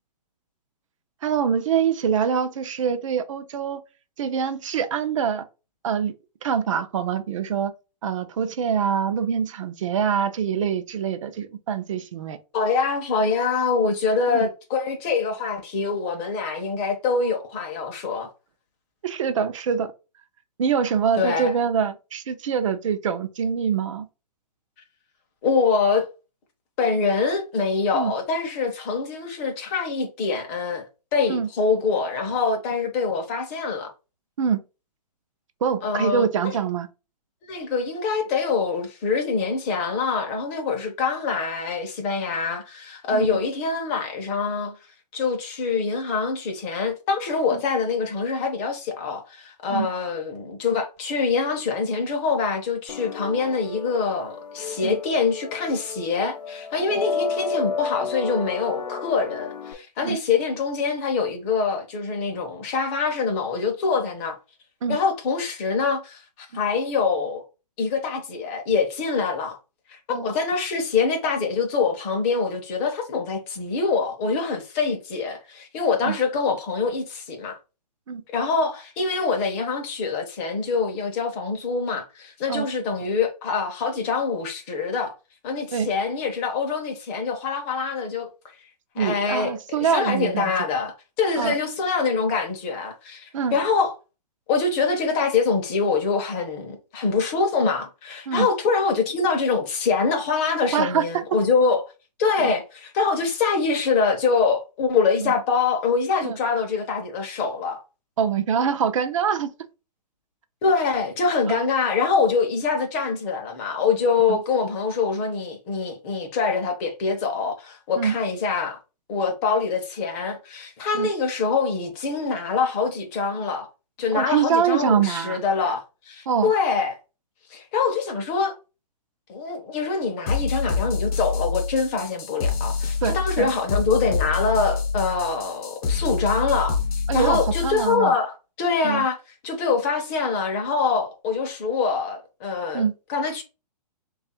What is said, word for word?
Hello，我们今天一起聊聊，就是对欧洲这边治安的呃看法，好吗？比如说呃偷窃呀、路边抢劫呀这一类之类的这种犯罪行为。好呀，好呀，我觉得嗯，关于这个话题，我们俩应该都有话要说。是的，是的。你有什么在这对，边的失窃的这种经历吗？我本人没嗯有，但是曾经是差一点被嗯偷过，然后但是被我发现了。嗯，哦，可以给我呃，那讲讲吗？那个应该得有十几年前了，然后那会儿是刚来西班牙，呃，有嗯一天晚上就去银行取钱，当时我嗯在的那个城市还比较小，嗯呃，就把去银行取完钱之后吧，就去旁边的一个鞋嗯店去看鞋，然后因为那天天气很不好，所以就没有客人，然后那嗯鞋店中间它有一个就是那种沙发似的嘛，我就坐在那儿。然嗯，后同时呢，还有一个大姐也进来了。然后我在那哦，试鞋，那大姐就坐我旁边，我就觉得她总在挤我，我就很费解，因为我当嗯时跟我朋友一起嘛。嗯然后因为我在银行取了钱，就要交房租嘛，那就哦，是等于啊好几张五十的，然后那对，钱你也知道，欧洲那钱就哗啦哗啦的就，哎，你啊，塑料的声还挺那种感，大的，对对对，啊，就塑料那种感觉。然嗯后我就觉得这个大姐总挤我，我就很很不舒服嘛。然嗯，后突然我就听到这种钱的哗啦的哇，声音，我就嗯对，然后我就下意识的就捂了一下嗯包，我一下就嗯。抓到这个大姐的手了。Oh my god，好尴尬。对，就很尴嗯尬。然后我就一下子站起来了嘛，我就嗯跟我朋友说：“我说你你你拽着他别别走，我嗯看一下我包里的钱。”他嗯，那个时候已经拿了好几张了，就哦，拿了好几他一张一张五十张拿，的了。对，哦，然后我就想说，嗯，你说你拿一张两张你就走了，我真发现不了。他当时对对，好像都得拿了呃四五张了，然哎呦，好后就最后了，看啊，对嗯呀、就被我发现了，然后我就数我呃嗯刚才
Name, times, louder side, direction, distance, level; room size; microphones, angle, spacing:
voice 1, 1.2-3.8 4.2-5.4 5.8-6.1 6.4-7.7 8.0-12.4 14.3-14.5 19.0-19.9 20.6-24.1 27.9-28.1 31.3-31.5 34.4-34.6 35.6-36.9 43.1-43.3 47.5-47.6 49.7-49.9 54.8-55.0 60.0-60.2 64.8-65.0 66.5-66.6 70.1-70.3 76.0-76.2 78.1-78.2 82.5-82.7 85.7-85.9 89.0-90.5 91.4-91.5 93.3-93.6 98.3-98.5 100.7-101.1 102.4-102.5 105.2-105.3 106.2-106.4 108.2-109.5 111.5-111.7 118.0-118.2 120.9-121.1 124.1-125.4 126.3-126.5 133.0-133.5 137.1-138.1 138.8-139.1 142.7-142.9, right 7 dB, 50° right, 0.5 m, -24 dB
voice 2, 12.5-18.3 21.2-21.5 25.4-26.0 26.8-30.8 31.1-33.9 35.8-36.5 37.5-44.8 45.1-64.4 64.9-66.2 66.5-67.4 67.8-69.6 69.9-77.6 78.3-85.1 85.4-88.3 88.9-89.5 89.8-93.9 94.5-101.8 102.2-107.8 110.6-118.8 119.1-123.7 124.0-127.0 127.5-128.5 129.3-136.8 137.1-139.2 139.4-142.8 143.1-143.4, left 5 dB, 20° left, 0.6 m, -24 dB
sound 1, 52.9-59.7, left 5 dB, 90° left, 0.6 m, -32 dB
sound 2, 130.3-138.0, left 5 dB, 60° left, 0.8 m, -26 dB
3.3 x 2.4 x 4.2 m
hypercardioid pair, 165°, 21 cm